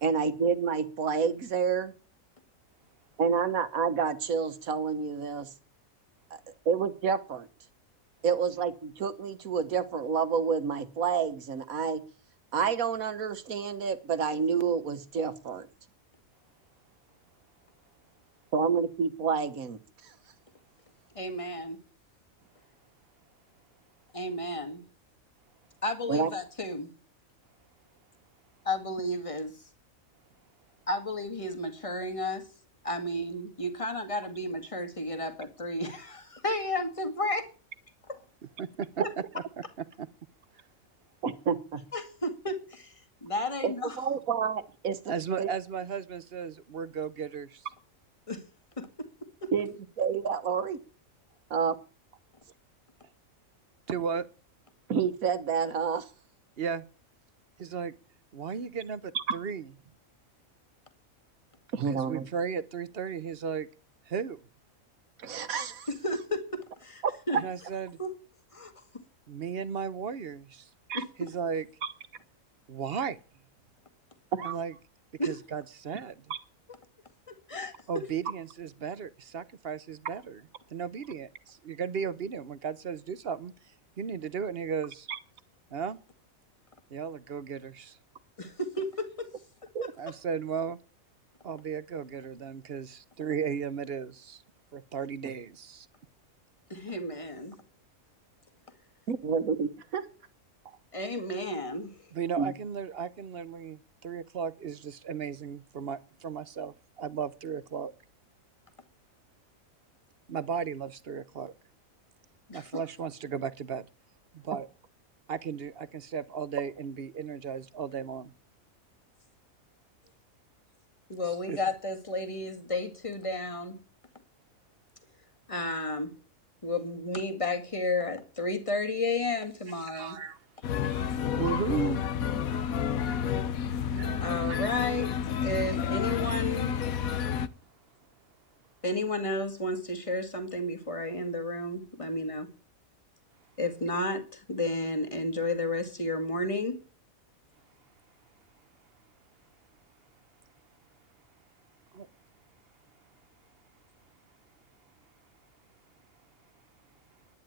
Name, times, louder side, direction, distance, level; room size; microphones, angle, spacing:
voice 1, 0.0-1.9 3.2-5.5 6.3-7.5 8.2-12.0 12.5-15.7 18.5-20.1 26.1-26.3 41.2-41.8 43.6-45.0 45.4-45.5 49.5-50.8 51.5-51.8 54.9-56.1 59.3-59.4 61.7-62.2 65.2-65.9 67.0-67.4 70.9-71.0 74.3-74.6 76.3-76.4 85.1-85.2 89.7-89.9 99.1-100.1 102.4-102.5 133.9-134.4, right 6 dB, 80° right, 1.7 m, -29 dB
voice 2, 21.2-21.8 24.1-24.8 25.8-26.9 28.7-29.5 30.9-32.4 32.8-37.4 38.1-38.2 41.9-42.9 43.2-44.0 48.3-48.4 48.8-48.9 49.4-49.5 66.0-66.2 66.8-67.4 68.0-68.1 68.5-68.7 70.9-71.3 75.2-75.3 77.5-77.7 88.4-89.3 96.7-97.6 100.9-102.0 112.5-112.6 121.1-123.8 125.5-126.1 126.6-130.2 134.2-136.7 138.8-142.5 143.6-146.8, left 1 dB, 25° left, 2.0 m, -32 dB
voice 3, 38.6-39.0 39.6-40.1 40.5-40.7 45.1-47.7 53.9-54.3 56.6-56.8 57.6-57.9 58.3-59.7 61.8-63.7 64.0-64.4 67.3-68.0 69.3-70.7 71.2-71.7 72.7-73.2 74.4-74.7 75.1-76.3 77.9-80.4 80.7-85.1 85.7-86.0 86.9-88.0 90.0-90.8 91.4-94.4 94.7-95.9 100.6-100.8 102.1-107.9 110.3-111.5 112.5-113.9 114.3-114.7 115.3-118.3 121.2-121.6 129.7-130.4 130.8-132.0 134.0-134.7 137.5-137.6 148.5-148.6 151.9-152.1, right 6 dB, 50° right, 1.0 m, -35 dB
sound 1, 130.6-137.5, left 8 dB, 85° left, 1.3 m, -30 dB
11.0 x 10.5 x 8.8 m
omnidirectional pair, 1.4 m